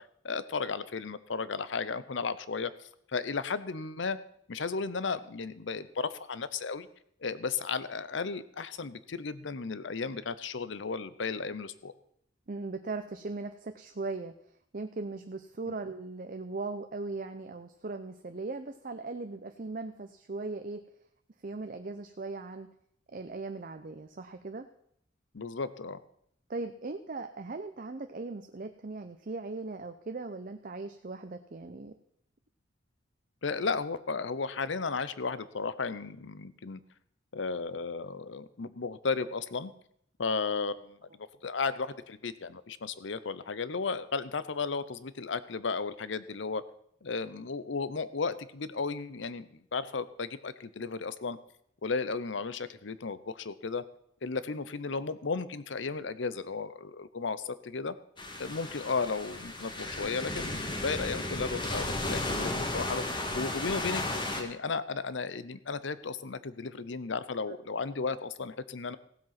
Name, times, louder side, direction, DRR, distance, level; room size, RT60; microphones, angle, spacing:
voice 1, 0.0-4.2 4.5-6.9 7.2-11.9 25.3-26.0 33.4-36.8 37.3-39.7 40.2-46.6 47.0-51.4 51.8-53.8 54.2-57.9 58.4-63.1 63.3-64.0 64.4-69.0, left 4 dB, 70° left, 15 dB, 0.7 m, -34 dB
voice 2, 12.5-14.3 14.7-20.8 21.4-22.7 23.1-24.7 26.5-31.9, right 3 dB, 45° right, 7 dB, 0.6 m, -39 dB
sound 1, 58.2-64.4, left 2 dB, 25° left, 1.7 m, -34 dB
16.0 x 7.7 x 5.8 m, 0.70 s
head